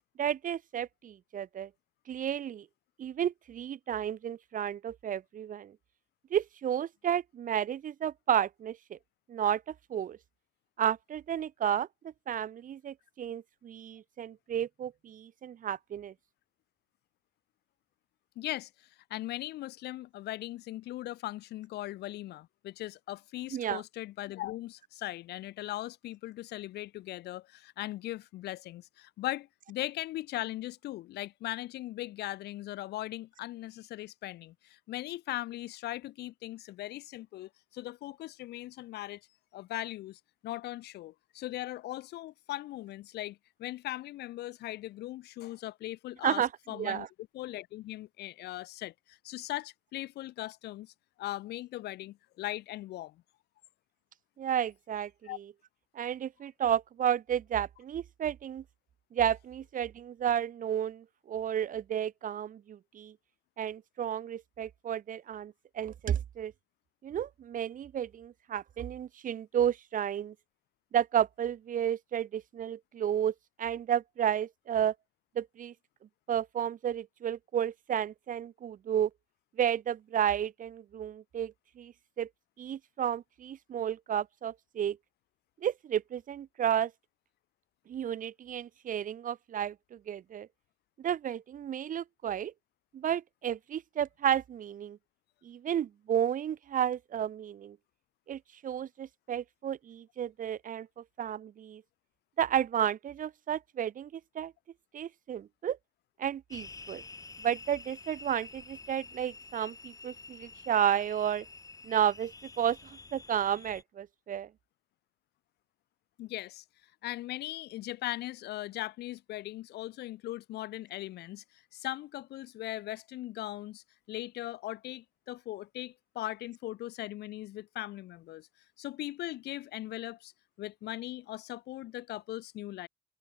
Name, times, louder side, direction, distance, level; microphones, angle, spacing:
voice 1, 0.2-1.7 2.1-2.7 3.0-5.7 6.3-9.0 9.3-10.2 10.8-16.1 23.5-23.8 46.2-47.1 54.4-55.5 55.9-58.6 59.1-63.1 63.6-66.5 67.0-70.3 70.9-74.9 75.3-75.7 76.3-79.1 79.6-82.3 82.6-85.0 85.6-86.9 87.9-90.5 91.0-92.5 92.9-95.0 95.4-97.8 98.3-101.8 102.4-104.5 104.9-105.8 106.2-107.0 107.4-111.5 111.8-114.5, right 9 dB, 50° right, 4.4 m, -32 dB
voice 2, 18.3-18.7 19.1-39.2 39.5-47.1 47.3-50.9 51.2-53.2 55.2-55.4 116.2-116.6 117.0-121.4 121.7-128.5 128.8-130.3 130.6-132.9, left 16 dB, 75° left, 3.3 m, -39 dB
sound 1, 106.5-113.8, left 3 dB, 20° left, 7.2 m, -49 dB
cardioid pair, 110°, 17 cm